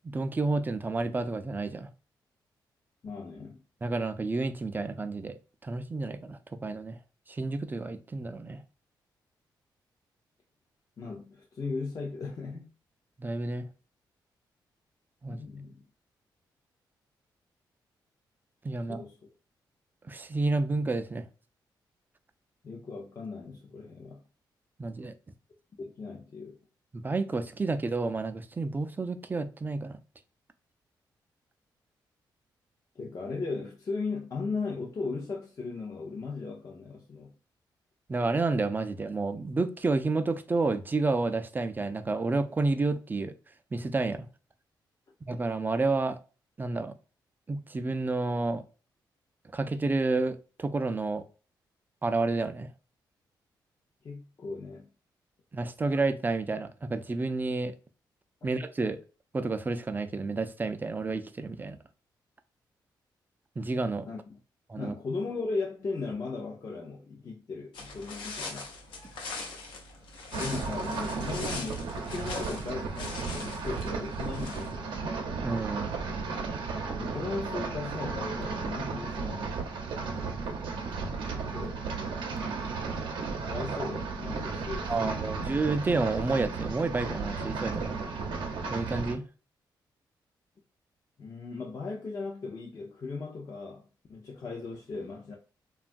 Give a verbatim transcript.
ドンキホーテのたまり場とかじゃないじゃん。まあね。だからなんか遊園地みたいな感じで楽しいんじゃないかな、都会のね。新宿とは言ってんだろうね。まあ、普通にうるさいけどね。だいぶね。マジで。いや、まあ、そうそう不思議な文化ですね。よくわかんないんですよ、これ辺は。マジで。できないっていう。バイクは好きだけど、まあなんか普通に暴走族系はやってないかなって。てか、あれだよね、普通にあんな音をうるさくするのが俺マジでわかんないわ、その。だからあれなんだよ、マジで。もう仏教を紐解くと自我を出したいみたいな。なんか俺はここにいるよっていう見せたいやん。だからもうあれは、なんだろう。自分の欠けてるところの現れだよね。結構ね。成し遂げられてないみたいな。なんか自分に目立つことがそれしかないけど目立ちたいみたいな。俺は生きてるみたいな。自我の。なんかあの子供が俺やってんならまだわかるやん、もう生きってる。子供みたいな。ああ、もう重低音重いやつ、重いバイクの話、そうやったら。どういう感じ？うーん、まあバイクじゃなくてもいいけど、車とかめっちゃ改造して街な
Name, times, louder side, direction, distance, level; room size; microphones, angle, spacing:
voice 1, 0.1-1.9 3.8-7.0 7.3-8.6 13.2-13.7 15.2-15.4 18.6-19.0 20.1-21.2 24.8-25.1 26.9-30.0 38.1-43.3 43.7-44.3 45.2-46.2 46.6-46.9 47.5-48.6 49.5-51.2 52.0-52.7 55.5-57.7 58.4-59.0 59.3-61.8 63.6-64.1 64.7-64.9 75.4-75.9 84.9-88.0 88.7-89.2, right 3 dB, 25° right, 0.3 m, -30 dB
voice 2, 3.0-3.6 11.0-12.7 15.3-15.9 18.9-19.1 22.6-24.2 25.8-26.6 33.0-37.3 54.0-54.9 58.4-58.5 64.1-64.4 64.8-68.8 70.3-75.0 77.0-79.5 81.2-81.8 83.4-85.3 91.2-95.4, left 4 dB, 40° left, 0.5 m, -37 dB
sound 1, 67.7-74.9, left 3 dB, 90° left, 0.6 m, -41 dB
sound 2, 70.3-89.1, right 4 dB, 75° right, 0.6 m, -34 dB
3.0 x 2.3 x 2.5 m
cardioid pair, 80°, 8 cm